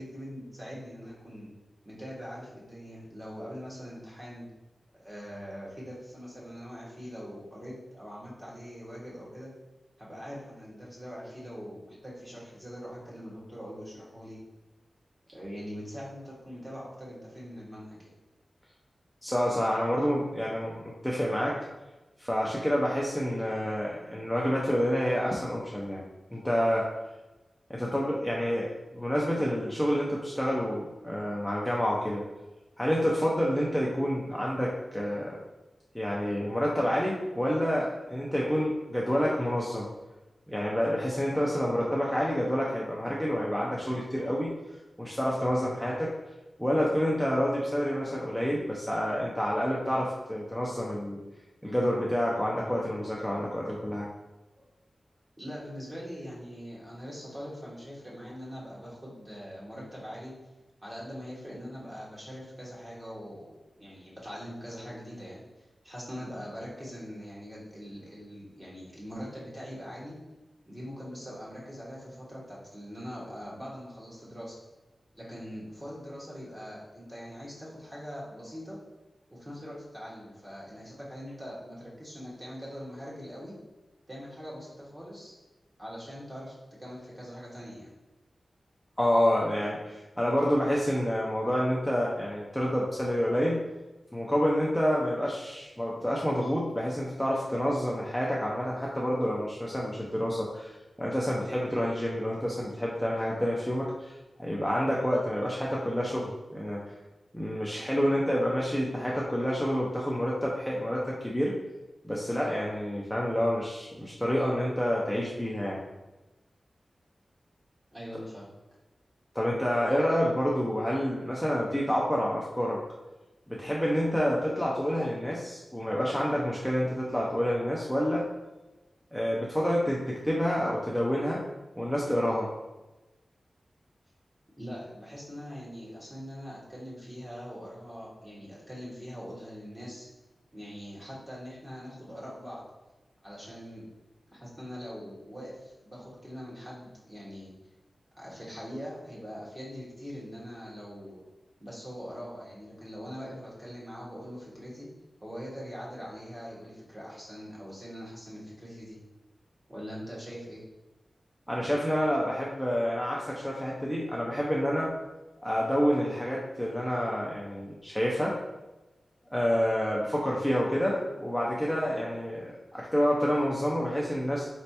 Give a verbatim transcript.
ممكن تساعدني ان انا اكون متابع عارف الدنيا لو قبل مثلا امتحان آه في درس مثلا انا واقع فيه، لو قريت او عملت عليه واجب او كده هبقى عارف انا الدرس ده واقع فيه، لو محتاج فيه شرح زياده اروح اكلم الدكتور اقول له اشرحه لي. آه يعني بتساعد انت تكون متابع اكتر، انت فاهم من المنهج يعني. صح صح، انا برضه يعني متفق معاك. فعشان كده بحس ان ان الوجبات القليله هي احسن اوبشن. يعني انت انت طب يعني بمناسبه الشغل اللي انت بتشتغله آه، مع الجامعه وكده، هل انت تفضل ان انت يكون عندك آه، يعني مرتب عالي، ولا ان انت يكون جدولك منظم؟ يعني بحس ان انت مثلا مرتبك عالي جدولك هيبقى مهرجل وهيبقى عندك شغل كتير قوي ومش هتعرف تنظم حياتك، ولا تكون انت راضي بسالري مثلا قليل بس ع- انت على الاقل بتعرف ت- تنظم ال- الجدول بتاعك وعندك وقت للمذاكره وعندك وقت لكل حاجه. لا بالنسبه لي يعني انا لسه طالب، فمش هيفرق معايا ان انا ابقى باخد آه، مرتب عالي، على قد ما هيفرق ان انا ابقى بشارك في كذا حاجه ويعني بتعلم كذا حاجه جديده يعني. حاسس ان انا ابقى بركز ان يعني جد ال ال يعني المرتب بتاعي يبقى عالي، دي ممكن بس ابقى مركز عليها في الفتره بتاعت ان انا ابقى بعد ما خلصت دراسه. لكن في وقت الدراسه بيبقى انت يعني عايز تاخد حاجه بسيطه وفي نفس الوقت تتعلم، فاللي هيساعدك على ان انت ما تركزش انك تعمل جدول مهرجل قوي، تعمل حاجه بسيطه خالص علشان تعرف تكمل في كذا حاجة تانية يعني. اه اه، يعني انا برضو بحس ان موضوع ان انت يعني ترضى بسالري قليل في مقابل ان انت ما يبقاش ما تبقاش مضغوط، بحيث ان انت تعرف تنظم من حياتك عامه، حتى برضو لو مش مثلا مش الدراسه. لو انت مثلا بتحب تروح الجيم، لو انت مثلا بتحب تعمل حاجات تانية في يومك، هيبقى عندك وقت، ما يبقاش حياتك كلها شغل يعني. مش حلو ان انت يبقى ماشي انت حياتك كلها شغل وبتاخد مرتب حق مرتب كبير، بس لا يعني فاهم اللي هو مش مش طريقه ان انت تعيش بيها يعني. ايوه انا فاهم. طب انت ايه رأيك برضو، هل مثلا لما بتيجي تعبر عن افكارك بتحب ان انت تطلع تقولها للناس وما يبقاش عندك مشكلة ان انت تطلع تقولها للناس، ولا آه، بتفضل انت تكتبها او تدونها والناس تقراها؟ لا بحس ان انا يعني الاحسن ان انا اتكلم فيها واقراها، يعني اتكلم فيها واقولها للناس، يعني حتى ان احنا ناخد اراء بعض، علشان حاسس ان انا لو واقف باخد كلمة من حد يعني في الحقيقة هيبقى افيدني بكتير ان انا لو بس هو قراها يعني. لكن لو انا واقف بتكلم معاه وبقول له فكرتي، هو يقدر يعدل عليها يقول لي فكرة احسن او ازاي ان انا احسن من فكرتي دي. ولا انت شايف ايه؟ انا شايف ان انا بحب، انا عكسك شويه في الحته دي. انا بحب ان انا ادون الحاجات اللي انا يعني شايفها، أه بفكر فيها وكده، وبعد كده يعني اكتبها بطريقه منظمه بحيث ان الناس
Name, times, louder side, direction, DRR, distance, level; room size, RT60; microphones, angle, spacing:
voice 1, 0.0-1.5 1.8-4.5 5.0-9.5 10.0-14.4 15.3-18.1 55.4-60.3 60.8-65.4 65.8-70.2 70.7-74.6 75.1-78.8 79.3-83.5 84.1-85.3 85.8-87.9 117.9-118.5 134.6-140.1 140.5-142.6 143.2-143.9 144.3-147.5 148.1-151.2 151.6-154.9 155.2-159.0 159.7-160.6, equal, 20° right, -6 dB, 1.4 m, -42 dB
voice 2, 19.2-20.7 21.0-21.6 22.2-26.0 26.3-26.9 27.7-28.7 28.9-32.2 32.8-35.4 35.9-39.9 40.5-44.5 45.0-46.1 46.6-51.2 51.6-54.1 89.0-93.6 94.1-104.1 104.4-106.9 107.3-111.5 112.0-115.8 119.3-122.8 123.5-128.2 129.1-131.4 131.8-132.5 161.5-164.9 165.4-168.4 169.3-174.5, equal, 5° left, -4 dB, 0.5 m, -28 dB
4.2 x 3.2 x 2.8 m, 1.1 s
wide cardioid pair, 100°, 0 cm